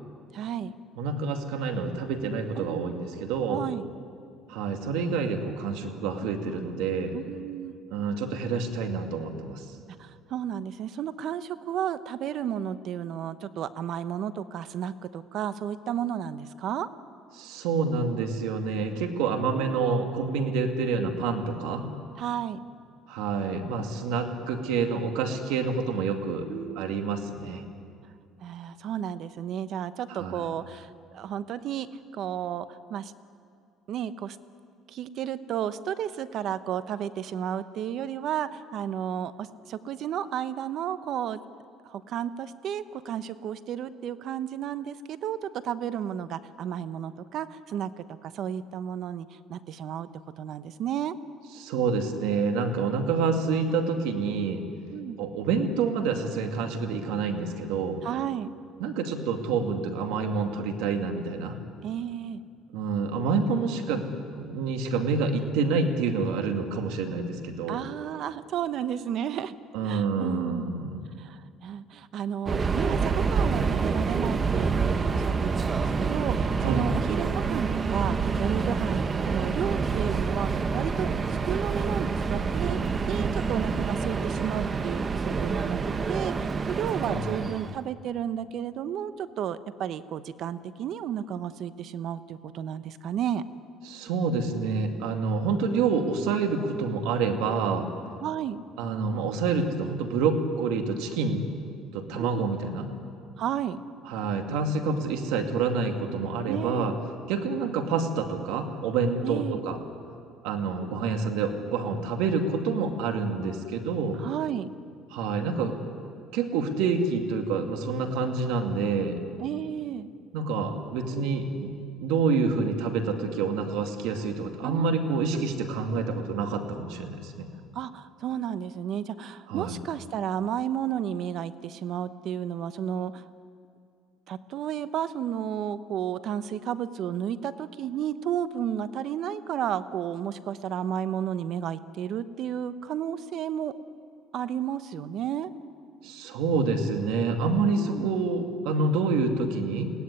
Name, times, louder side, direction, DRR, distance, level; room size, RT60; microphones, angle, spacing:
voice 1, 0.3-0.7 2.6-2.9 3.5-3.8 7.1-7.7 10.0-16.9 19.5-19.9 22.2-22.6 26.5-26.9 28.4-33.1 33.9-34.4 34.9-41.4 41.8-50.1 50.4-51.2 54.9-55.2 58.0-58.5 61.8-62.4 67.7-69.6 69.8-70.7 71.2-82.8 83.1-93.4 98.2-98.6 102.2-102.4 103.4-103.8 106.5-106.9 109.2-109.6 114.2-114.7 119.4-120.1 124.6-125.5 127.7-133.2 134.3-143.7 144.3-145.5 147.8-148.1, right 9 dB, 60° right, 13 dB, 0.9 m, -32 dB
voice 2, 1.0-3.6 4.5-7.1 7.9-9.6 17.4-21.9 23.1-26.5 26.8-27.6 30.1-30.4 51.6-54.6 55.2-58.0 58.8-61.6 62.7-67.8 69.7-71.0 76.6-76.8 87.0-87.7 93.8-97.9 98.8-101.4 101.9-102.9 104.1-106.9 107.3-109.8 110.4-114.2 115.1-115.7 116.3-119.2 120.3-121.7 122.0-127.5 129.5-129.7 146.0-149.9, right 4 dB, 85° right, 5 dB, 2.3 m, -28 dB
Subway metro underground, 72.5-87.8, right 5 dB, 30° right, 1.1 m, -27 dB
22.0 x 17.5 x 9.7 m, 2.4 s
cardioid pair, 100°, 0 cm